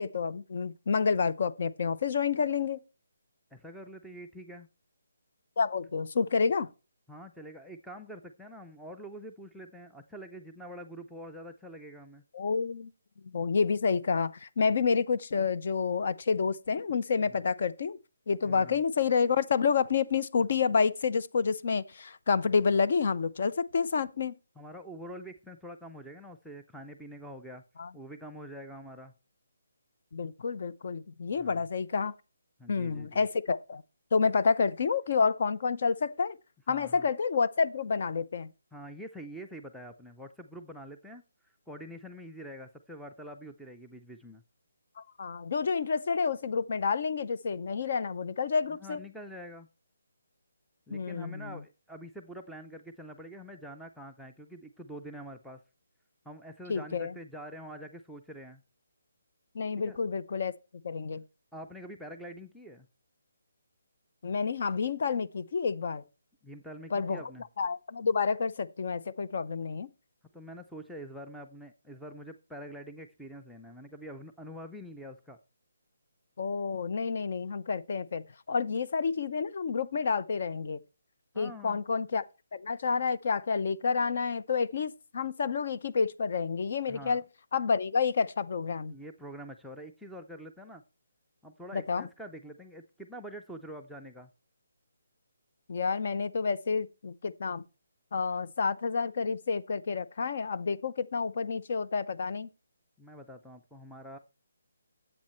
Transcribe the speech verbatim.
ये तो अब उम, मंगलवार को अपने-अपने ऑफिस जॉइन कर लेंगे। ऐसा कर लेते, ये ठीक है। क्या बोलते हो, सूट करेगा? हाँ चलेगा, एक काम कर सकते हैं ना, हम और लोगों से पूछ लेते हैं, अच्छा लगे, जितना बड़ा ग्रुप हो और ज्यादा अच्छा लगेगा हमें। ओ, ओ ये भी सही कहा। मैं भी मेरे कुछ अ, जो अच्छे दोस्त हैं उनसे मैं हम्म, पता करती हूँ। ये तो वाकई हाँ। में सही रहेगा, और सब लोग अपनी अपनी स्कूटी या बाइक से जिसको जिसमें कंफर्टेबल लगे हम लोग चल सकते हैं साथ में। हमारा ओवरऑल भी एक्सपेंस थोड़ा कम हो जाएगा ना उससे, खाने पीने का हो गया, हाँ वो भी कम हो जाएगा हमारा। बिल्कुल बिल्कुल, ये बड़ा हाँ। सही कहा। हाँ जी जी हम्म, जी। ऐसे करते हैं। तो मैं पता करती हूँ कि और कौन कौन चल सकता है। हम हाँ ऐसा हाँ। करते हैं, व्हाट्सएप ग्रुप बना लेते हैं। हाँ ये सही, ये सही बताया आपने, व्हाट्सएप ग्रुप बना लेते हैं। कोऑर्डिनेशन में इजी रहेगा, सबसे वार्तालाप भी होती रहेगी बीच बीच में। हाँ, जो जो इंटरेस्टेड है उसे ग्रुप में डाल लेंगे, जिसे नहीं रहना वो निकल जाए ग्रुप हाँ से। निकल जाएगा। लेकिन हमें ना हम्म। अभी से पूरा प्लान करके चलना पड़ेगा, हमें जाना कहाँ कहाँ है, क्योंकि एक तो दो दिन है हमारे पास। हम ऐसे तो जा ठीक नहीं है। सकते, जा रहे हैं वहाँ जाके सोच रहे हैं। नहीं, ठीक है। बिल्कुल बिल्कुल ऐसे ही करेंगे। आपने कभी पैराग्लाइडिंग की है? मैंने हाँ भीमताल में की थी एक बार। भीमताल में पर की थी बहुत आपने? मजा आया, मैं दोबारा कर सकती हूँ, ऐसे कोई प्रॉब्लम नहीं है। हाँ तो मैंने सोचा है इस बार मैं अपने, इस बार मुझे पैराग्लाइडिंग का एक्सपीरियंस लेना है, मैंने कभी अनु- अनुभव ही नहीं लिया उसका। ओ नहीं नहीं नहीं, हम करते हैं फिर। और ये सारी चीजें ना हम ग्रुप में डालते रहेंगे हाँ कि कौन हाँ। कौन क्या क्या करना चाह रहा है, क्या क्या लेकर आना है, तो एटलीस्ट हम सब लोग एक ही पेज पर रहेंगे। ये मेरे ख्याल हाँ अब बनेगा एक अच्छा प्रोग्राम। ये प्रोग्राम अच्छा हो रहा है, एक चीज़ और कर लेते हैं ना, अब थोड़ा बताओ। एक्सपेंस का देख लेते हैं, कितना बजट सोच रहे हो आप जाने का? यार मैंने तो वैसे कितना आ, सात हजार करीब सेव करके रखा है, अब देखो कितना ऊपर नीचे होता है पता नहीं। मैं बताता हूँ आपको, हमारा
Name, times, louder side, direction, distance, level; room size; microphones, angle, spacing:
voice 1, 0.0-2.8 5.6-6.7 12.3-12.9 13.2-18.0 18.3-24.3 27.8-27.9 30.1-32.1 32.7-33.8 34.1-36.4 36.7-38.5 45.0-49.0 50.9-51.6 56.7-57.1 59.5-60.5 60.8-61.2 64.2-66.0 66.9-67.2 67.6-69.9 76.4-80.8 81.3-82.2 82.5-87.2 87.5-88.9 91.7-92.1 95.7-97.6 98.1-102.5, left 5 dB, 50° left, 0.7 m, -29 dB
voice 2, 3.5-4.7 7.1-12.2 17.3-17.4 18.4-18.8 24.6-27.6 27.9-29.1 31.4-31.6 32.6-33.2 36.7-37.1 38.7-44.4 48.7-49.7 50.9-55.6 56.3-58.6 59.8-60.0 61.5-62.9 66.4-67.5 70.3-75.4 81.3-81.8 86.9-87.2 88.9-90.8 91.4-94.3 103.0-104.2, equal, ahead, 0.5 m, -45 dB
10.5 x 7.9 x 4.4 m
hypercardioid pair, 160°, 0 cm